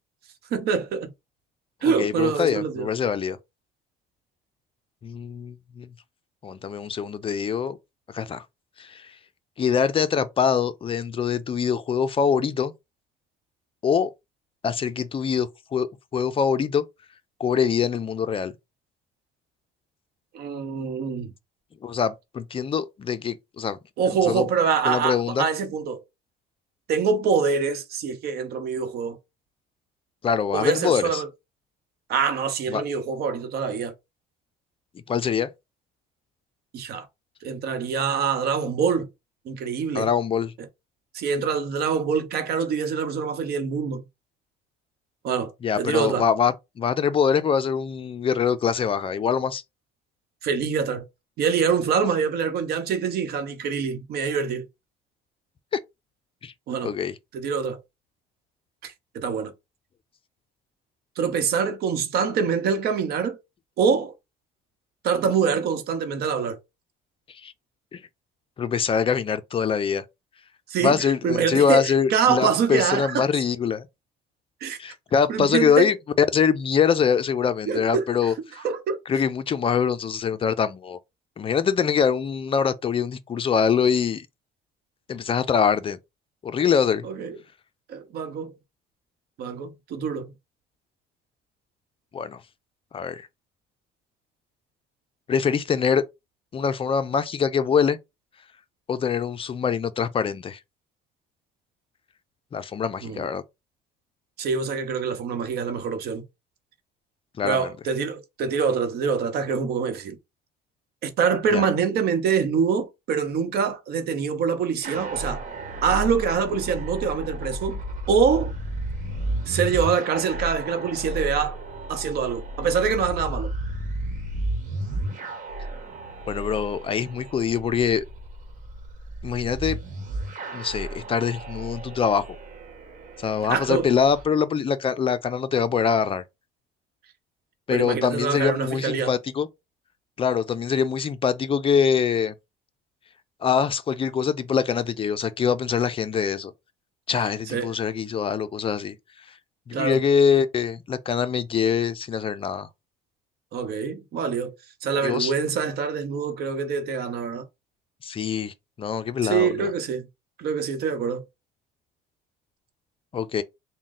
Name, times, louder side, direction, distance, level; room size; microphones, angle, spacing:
voice 1, 0.5-1.1 1.8-2.9 20.3-21.3 24.0-26.0 26.9-29.2 30.5-31.3 32.1-33.9 36.7-37.1 37.4-39.1 39.5-40.1 41.1-44.0 45.2-46.2 50.4-51.0 51.4-54.7 56.7-56.9 57.3-57.8 58.8-59.5 61.2-63.4 63.8-64.1 65.0-66.6 70.7-71.0 71.2-73.2 74.6-74.8 75.3-75.9 77.7-78.0 78.6-79.0 87.0-87.4 87.9-88.5 89.4-90.3 103.0-103.2 104.4-106.2 107.4-110.2 111.0-115.4 115.8-117.8 118.1-118.5 119.5-121.6 121.9-123.5 133.5-133.9 137.7-139.1 147.5-147.7 149.7-150.0 153.5-154.5 154.8-157.4 159.2-160.1 160.4-161.2, right 6 dB, 70° right, 0.9 m, -25 dB
voice 2, 1.8-3.4 5.0-5.9 6.4-7.8 8.1-8.4 8.8-9.2 9.6-12.7 13.8-14.1 14.6-16.8 17.4-18.5 21.8-23.8 24.2-24.5 24.8-25.5 30.2-31.2 32.7-32.8 35.1-35.5 39.9-40.5 45.6-49.6 56.4-56.5 56.8-57.1 67.3-67.5 67.9-68.0 68.6-70.0 70.8-73.9 74.8-78.6 79.1-81.0 81.4-84.3 85.1-86.0 86.4-87.1 92.1-92.4 92.9-93.3 95.3-96.0 96.5-98.0 98.9-100.6 102.5-103.4 107.4-107.7 111.5-111.6 126.3-128.0 129.2-129.8 130.5-132.3 133.2-136.2 137.7-139.5 140.2-142.3 143.4-146.5 147.1-149.2 149.7-152.7 155.0-155.3 158.0-159.7 163.1-163.4, left 7 dB, 35° left, 0.4 m, -24 dB
sound 1, 114.8-134.2, right 1 dB, 50° right, 1.2 m, -33 dB
3.6 x 2.1 x 3.9 m
cardioid pair, 110°, 17 cm